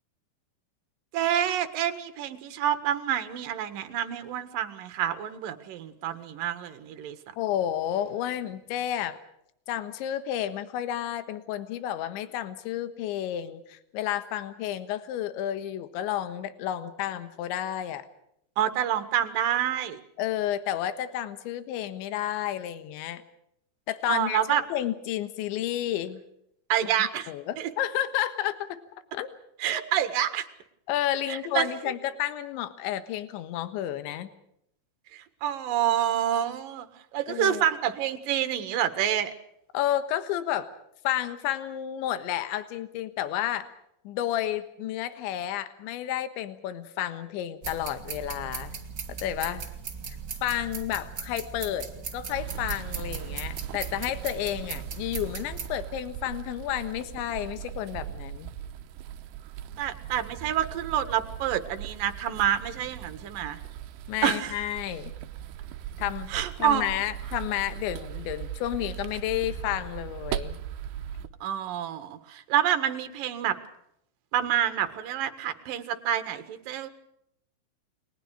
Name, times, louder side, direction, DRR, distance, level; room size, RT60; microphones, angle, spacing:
voice 1, 1.1-7.2 18.6-20.0 24.1-24.6 26.7-27.7 29.6-30.5 31.3-31.7 35.1-36.9 37.1-39.3 59.8-63.6 64.2-64.5 66.3-66.9 71.4-73.6 74.3-76.9, right 10 dB, 60° right, 9 dB, 3.0 m, -28 dB
voice 2, 7.4-9.2 9.7-18.1 20.2-23.2 23.9-26.2 27.0-28.8 29.1-29.3 30.9-34.3 37.3-37.6 39.7-40.7 41.1-43.7 44.1-48.7 49.2-49.6 50.4-58.5 64.1-65.1 66.0-66.3 66.6-70.6, left 12 dB, 80° left, 11 dB, 3.7 m, -31 dB
sound 1, 47.6-55.7, right 5 dB, 30° right, 2.1 m, -38 dB
sound 2, 52.3-71.3, right 11 dB, 75° right, 2.9 m, -39 dB
30.0 x 22.5 x 5.0 m, 0.74 s
omnidirectional pair, 5.3 m